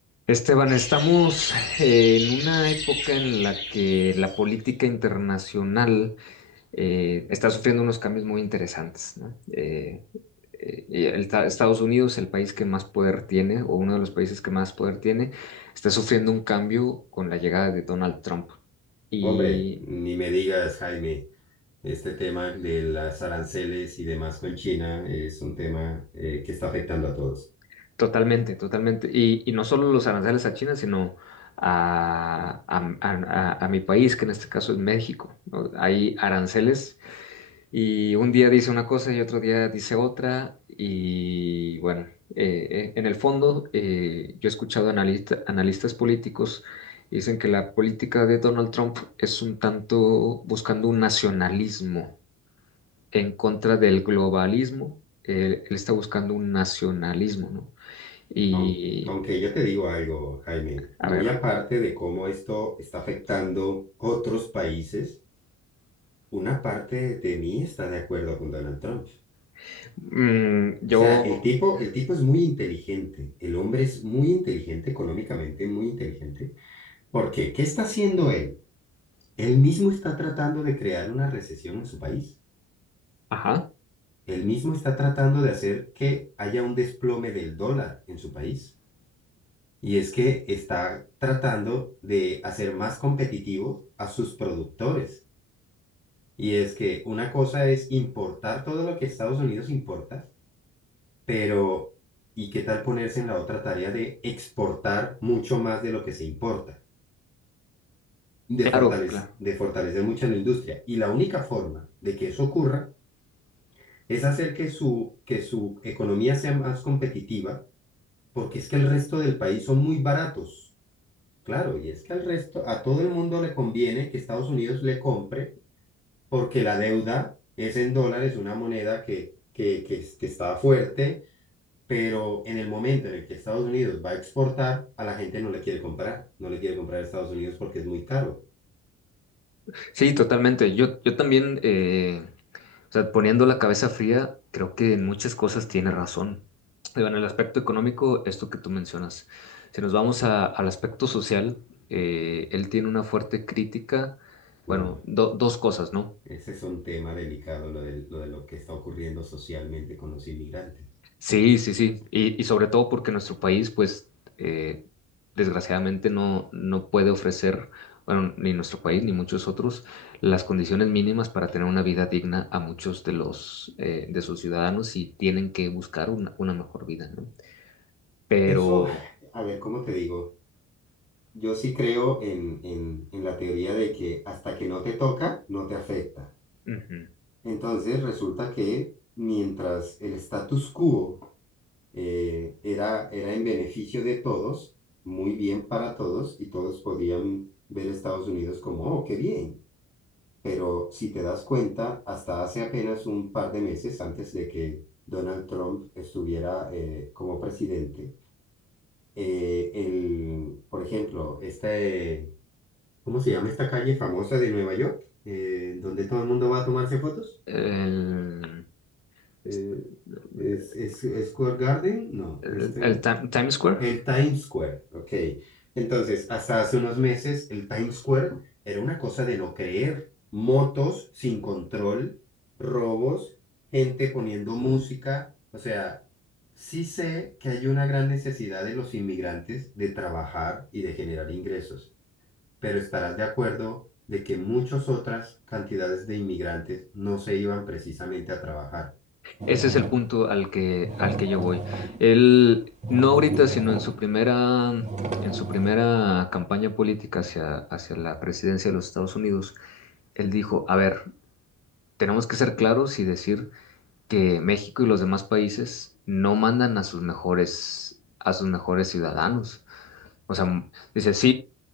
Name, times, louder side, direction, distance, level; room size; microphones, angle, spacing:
voice 1, 0.3-6.5 6.7-10.0 10.6-18.4 19.1-19.7 28.0-35.1 35.5-40.5 40.8-42.1 42.4-52.1 53.1-54.9 55.3-59.1 61.0-61.2 69.6-71.4 83.3-83.6 108.7-109.2 139.7-142.3 142.9-144.3 144.5-146.4 146.9-151.6 151.9-154.1 154.7-156.1 161.2-164.0 164.4-164.8 165.4-177.3 178.3-179.0 186.7-187.1 217.5-218.6 220.1-220.4 222.4-223.8 249.2-252.6 252.9-254.9 255.2-259.9 260.2-261.0 262.0-263.6 264.1-267.9 268.2-271.3, left 7 dB, 65° left, 1.9 m, -24 dB
sound 1, 0.7-4.4, left 3 dB, 35° left, 5.3 m, -31 dB
voice 2, 19.2-21.2 21.8-27.4 58.5-58.7 59.1-65.1 66.3-69.1 70.9-78.5 79.4-82.3 84.3-88.7 89.8-95.2 96.4-100.2 101.3-101.8 102.4-106.6 108.5-112.8 113.8-117.6 118.3-120.6 121.5-125.5 126.3-127.3 127.6-129.3 129.5-131.2 131.9-138.4 154.7-154.9 156.3-160.7 178.5-180.3 181.3-186.3 187.4-188.9 189.2-191.2 191.9-194.7 195.0-199.6 200.4-204.8 205.1-208.1 209.2-212.3 213.1-214.9 215.2-217.3 219.4-219.9 220.4-223.0 223.8-230.0 230.3-232.1 232.6-233.3 233.7-235.3 235.5-236.0 236.6-241.8 242.6-243.8 244.1-248.9, left 2 dB, 20° left, 4.2 m, -27 dB
sound 2, 249.4-250.3 250.8-252.1 252.6-252.7 252.8-254.1 254.8-255.8, right 3 dB, 25° right, 1.9 m, -32 dB
16.5 x 6.3 x 2.5 m
cardioid pair, 90°, 30 cm